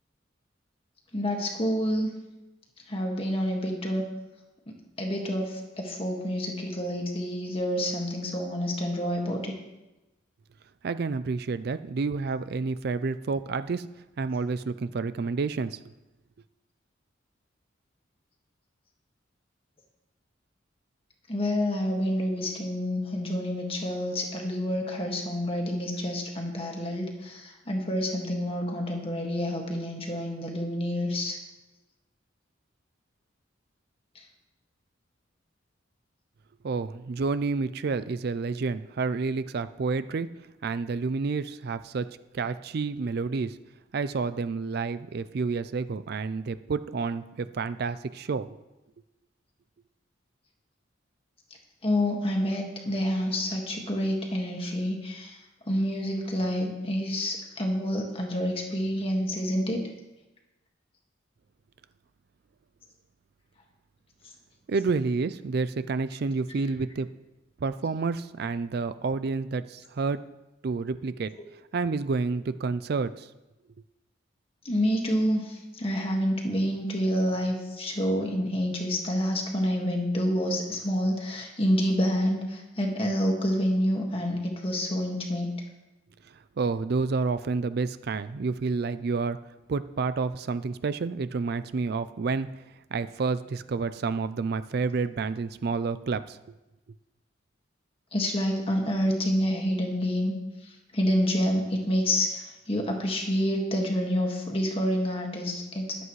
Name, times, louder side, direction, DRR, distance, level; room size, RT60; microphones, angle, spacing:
voice 1, 1.1-2.1 2.9-4.0 4.7-9.5 21.3-31.4 34.2-34.3 51.8-55.4 55.7-59.8 74.6-85.5 98.1-100.4 100.6-106.0, equal, 30° left, 1 dB, 1.8 m, -28 dB
voice 2, 10.8-13.9 14.2-15.8 36.6-40.3 40.6-42.1 42.3-43.6 43.9-48.5 64.7-67.1 67.6-70.2 70.6-71.3 71.7-73.3 86.6-89.4 89.7-92.5 92.9-96.4, right 4 dB, 55° right, 13 dB, 0.4 m, -29 dB
22.0 x 8.0 x 3.2 m, 1.0 s
head